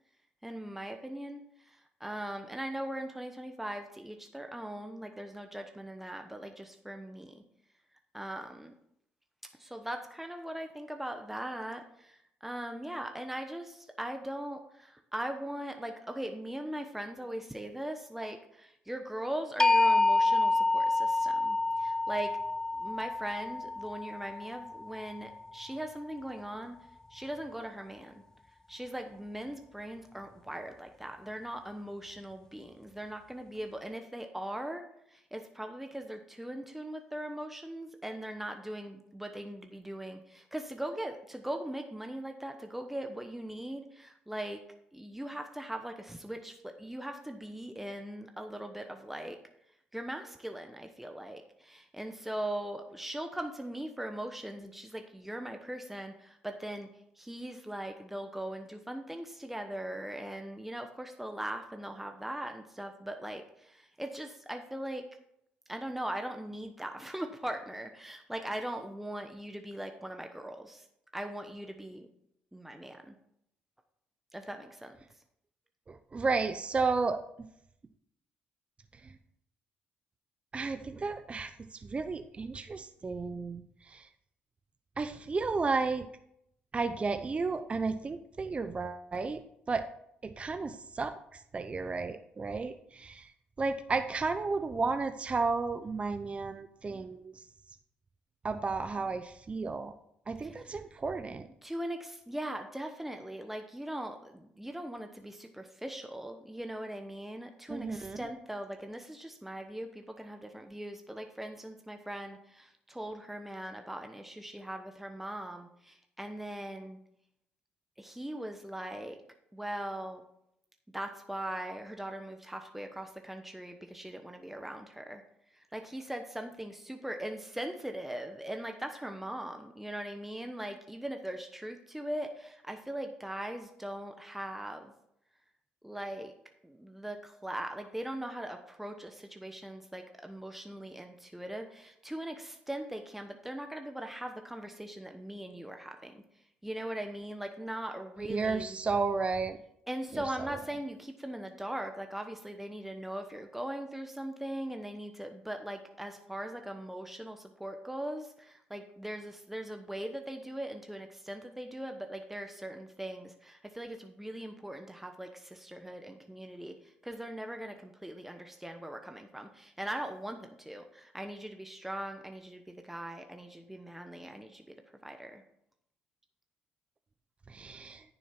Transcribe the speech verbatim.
in my opinion. Um, and I know we're in twenty twenty-five, to each their own, like there's no judgment in that, but like just for me. Um, so that's kind of what I think about that. Um, yeah, and I just, I don't, I want, like, okay, me and my friends always say this, like, your girls are your emotional support system. Like, my friend, the one you remind me of, when she has something going on, she doesn't go to her man. She's like, men's brains aren't wired like that. They're not emotional beings. They're not going to be able, and if they are, it's probably because they're too in tune with their emotions and they're not doing what they need to be doing. Because to go get, to go make money like that, to go get what you need, like, you have to have like a switch flip. You have to be in a little bit of like, you're masculine, I feel like. And so she'll come to me for emotions and she's like, you're my person. But then he's like, they'll go and do fun things together. And, you know, of course they'll laugh and they'll have that and stuff. But like, it's just, I feel like, I don't know. I don't need that from a partner. Like, I don't want you to be like one of my girls. I want you to be my man. If that makes sense. Right. So I think that it's really interesting. I feel like I get you, and I think that you're right, but it kind of sucks that you're right, right? Like, I kind of would want to tell my man things about how I feel. I think that's important. To an ex- yeah, definitely. Like, you don't you don't want it to be superficial, you know what I mean? To an mm-hmm. extent though, like, and this is just my view, people can have different views, but like, for instance, my friend told her man about an issue she had with her mom, and then he was like, well, that's why her daughter moved halfway across the country, because she didn't want to be around her. Like, he said something super insensitive, and like, that's her mom, you know what I mean? Like, even if there's truth to it, I feel like guys don't have like the class, like they don't know how to approach a situations like emotionally intuitive. To an extent they can, but they're not going to be able to have the conversation that me and you are having. You know what I mean? Like, not really. You're so right. And so I'm not saying you keep them in the dark. Like, obviously they need to know if you're going through something, and they need to, but like, as far as like emotional support goes, like there's a, there's a way that they do it, and to an extent that they do it, but like there are certain things. I feel like it's really important to have like sisterhood and community, because they're never going to completely understand where we're coming from. And I don't want them to. I need you to be strong. I need you to be the guy. I need you to be manly. I need you to be the provider.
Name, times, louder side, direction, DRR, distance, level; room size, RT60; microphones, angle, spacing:
voice 1, 0.4-7.4 8.1-8.7 9.6-22.4 22.7-26.8 27.1-28.1 28.7-44.6 44.9-49.4 49.9-56.9 57.2-65.0 65.7-70.8 71.1-72.1 72.5-73.1 74.3-75.0 100.4-100.8 101.6-117.0 118.0-119.2 119.5-120.2 120.9-125.2 125.5-134.9 135.8-136.3 136.6-146.2 146.6-148.8 149.9-174.8 175.0-175.4, right 1 dB, 5° right, 5 dB, 0.9 m, -40 dB
sound 1, 19.6-25.6, left 2 dB, 15° left, 0.4 m, -28 dB
voice 2, 75.9-77.2 80.5-81.5 81.9-83.6 83.9-84.0 85.0-86.0 86.7-89.4 89.7-89.9 90.2-91.2 91.5-93.3 93.6-97.3 98.4-99.9 100.3-101.5 107.7-108.2 148.3-149.6 177.5-178.0, right 4 dB, 30° right, 9 dB, 0.6 m, -32 dB
9.6 x 7.1 x 4.4 m, 0.74 s
supercardioid pair, 70°, 4 cm